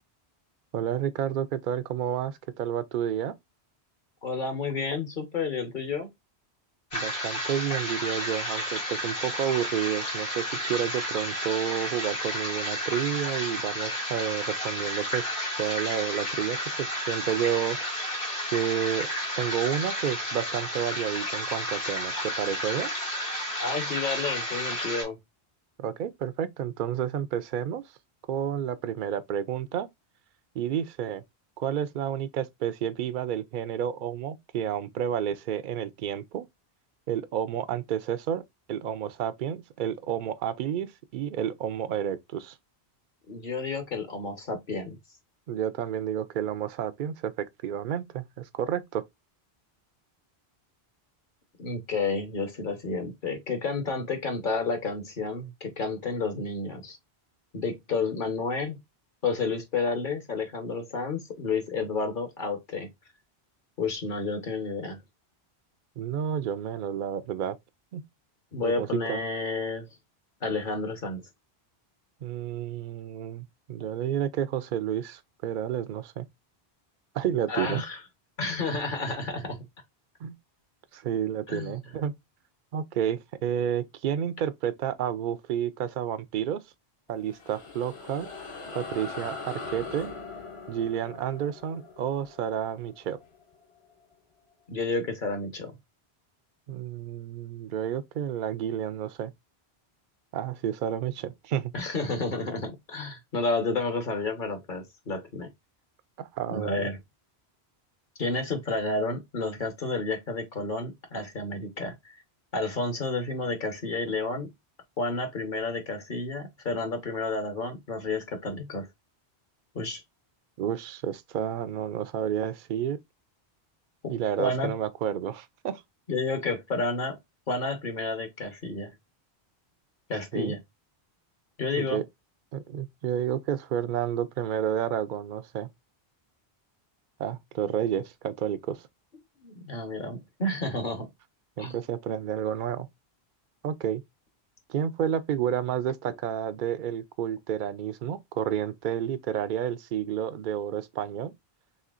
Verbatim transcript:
Hola Ricardo, ¿qué tal? ¿Cómo vas? ¿Qué tal va tu día? Hola, muy bien, súper, ¿y el tuyo? Bastante bien, diría yo, aunque pues un poco aburrido. No sé si quieras de pronto jugar conmigo una trivia y vamos eh, respondiendo pues toda la, la trivia que pues siento yo que tengo una que es bastante variadita en cuanto a temas. ¿Te parece bien? Ay, sí, dale, qué divertido. Ok, perfecto. Entonces empecemos con la primera pregunta y dice, ¿cuál es la única especie viva del género Homo que aún prevalece en el tiempo? El Homo antecessor, el Homo sapiens, el Homo habilis y el Homo erectus. Yo digo que el Homo sapiens. Yo también digo que el Homo sapiens, efectivamente, es correcto. Ok, yo sí la siguiente. ¿Qué cantante cantaba la canción Que canten los niños? Víctor Manuel, José Luis Perales, Alejandro Sanz, Luis Eduardo Aute. Uy, no, yo no tengo ni idea. No, yo menos, la verdad. Voy Pues a música. poner Alejandro Sanz. Mm, yo le diré que José Luis Perales, no sé. Ay, la atiné. Ah. Sí, la atiné. Ok, eh, ¿quién interpreta a Buffy Cazavampiros? Calista Flockhart, Patricia Arquette, Gillian Anderson o Sarah Michelle. Yo digo que Sara Micho. Mm, yo digo que la Gillian, no sé. Ah, sí, es Sarah Michelle. No, la verdad yo tengo que sabía, pero pues la tiene. Ah, A bueno. ver, ¿quiénes sufragaron los gastos del viaje de Colón hacia América? Alfonso décimo de Castilla y León, Juana primera de Castilla, Fernando primero de Aragón, los Reyes Católicos. Ush, Ush, esta no, no sabría decir y la verdad es que no Juana, me acuerdo. yo digo que Frana, Juana primera de Castilla, Sí, Castilla. Yo yo, digo, yo digo que es Fernando primero de Aragón, no sé. Ah, los Reyes Católicos. ah, mira. Siempre se aprende algo nuevo. Ok. ¿Quién fue la figura más destacada del culteranismo, corriente literaria del siglo de oro español?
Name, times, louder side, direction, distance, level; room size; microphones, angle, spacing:
voice 1, 0.7-3.3 6.9-15.3 15.6-17.9 18.5-19.1 19.4-22.9 25.8-27.8 28.3-29.9 30.5-31.2 31.6-36.5 37.1-38.4 38.7-42.6 45.5-49.0 66.0-67.6 67.9-68.0 68.6-69.2 72.2-76.3 77.1-77.8 80.2-80.4 80.9-82.2 82.7-86.6 87.1-88.3 88.7-90.1 90.7-93.2 96.7-99.3 100.3-101.7 106.2-106.9 120.6-123.0 124.1-125.8 130.3-130.6 131.8-132.0 132.5-135.7 137.2-138.8 141.6-142.9 143.6-144.0 144.7-151.3, right 9 dB, 60° right, 0.6 m, -30 dB
voice 2, 4.2-6.1 23.6-25.2 43.3-45.0 51.6-57.0 57.5-58.8 59.2-62.9 63.8-65.0 68.5-69.9 70.4-71.2 77.5-78.0 78.4-79.6 81.5-81.8 94.7-95.7 101.7-105.5 106.5-107.0 108.2-112.2 112.5-114.5 115.0-118.9 119.7-120.0 124.0-124.1 124.4-124.7 126.1-127.2 127.5-128.9 130.1-130.6 131.6-132.0 139.4-141.1 141.6-141.7, left 3 dB, 50° left, 1.2 m, -31 dB
sound 1, 6.9-25.0, equal, 75° left, 2.2 m, -32 dB
sound 2, 87.1-93.9, left 4 dB, 35° left, 0.7 m, -41 dB
4.2 x 3.4 x 2.4 m
omnidirectional pair, 1.1 m